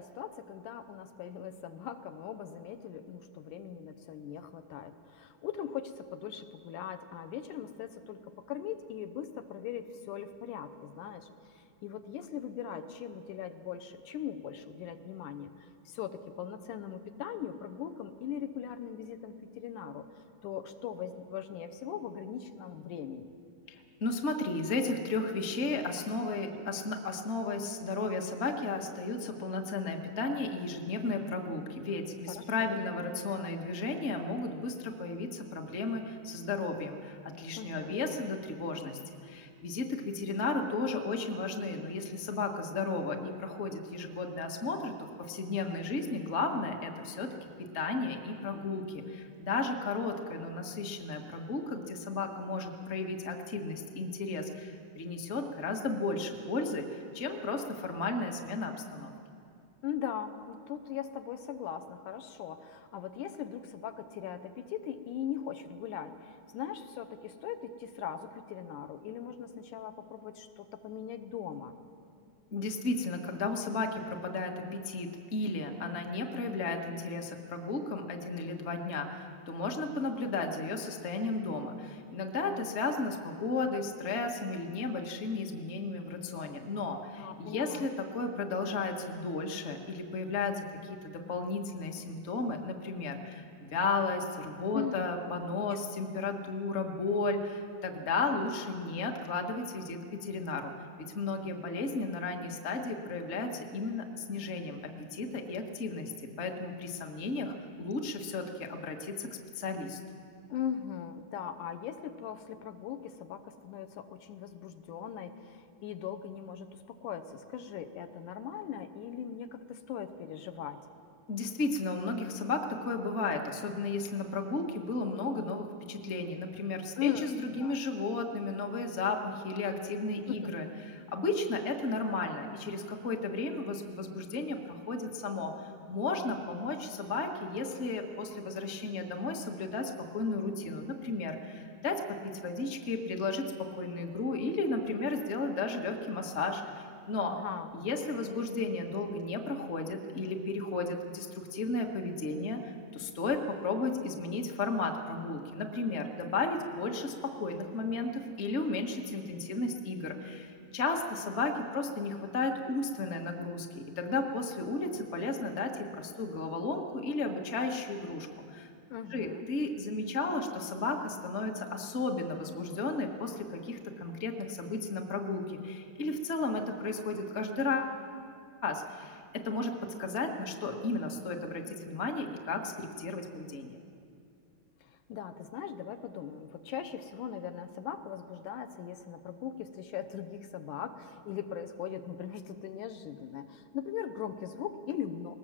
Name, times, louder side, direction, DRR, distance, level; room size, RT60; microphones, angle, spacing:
voice 1, 0.0-20.0 20.4-23.3 32.3-32.7 37.6-38.0 59.8-71.7 87.1-87.9 94.7-95.1 110.5-120.8 127.0-127.8 130.3-130.5 147.2-147.7 168.9-169.5 184.8-195.4, left 9 dB, 90° left, 9 dB, 2.4 m, -40 dB
voice 2, 23.7-47.5 47.7-59.1 72.5-100.7 101.1-109.3 109.6-110.0 121.3-130.7 130.9-147.4 147.7-168.7 169.1-178.0 178.6-183.8, left 3 dB, 55° left, 3 dB, 0.7 m, -34 dB
20.0 x 19.0 x 7.3 m, 2.4 s
omnidirectional pair, 3.6 m